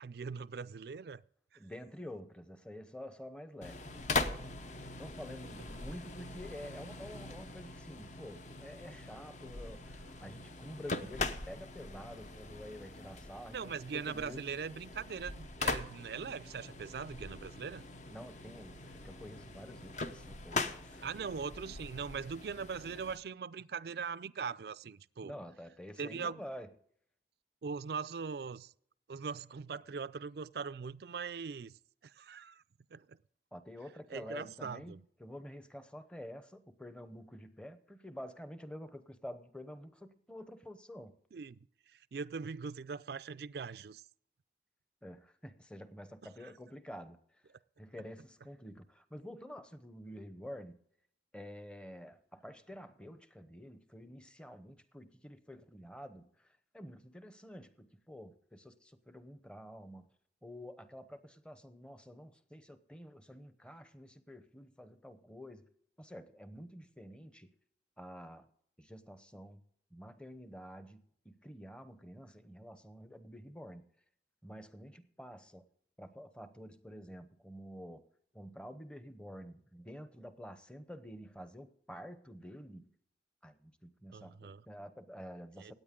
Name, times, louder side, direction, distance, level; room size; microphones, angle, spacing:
voice 1, 0.0-1.2 13.5-17.8 21.0-25.4 26.0-26.4 27.6-28.7 29.1-32.6 32.9-33.2 34.1-35.0 41.3-41.7 41.9-44.0 46.2-46.5 84.1-84.7 85.6-85.7, right 5 dB, 65° right, 0.4 m, -41 dB
voice 2, 1.6-4.6 5.0-14.5 18.1-21.0 25.2-26.7 33.5-41.1 45.0-47.2 47.8-50.8 51.3-60.1 60.4-65.6 66.0-67.5 68.0-68.4 68.8-69.6 69.9-73.9 74.4-75.7 76.0-78.0 78.3-82.9 83.4-85.7, equal, 5° left, 0.8 m, -49 dB
sound 1, 3.6-23.2, left 3 dB, 40° left, 0.8 m, -41 dB
17.0 x 9.6 x 3.7 m
head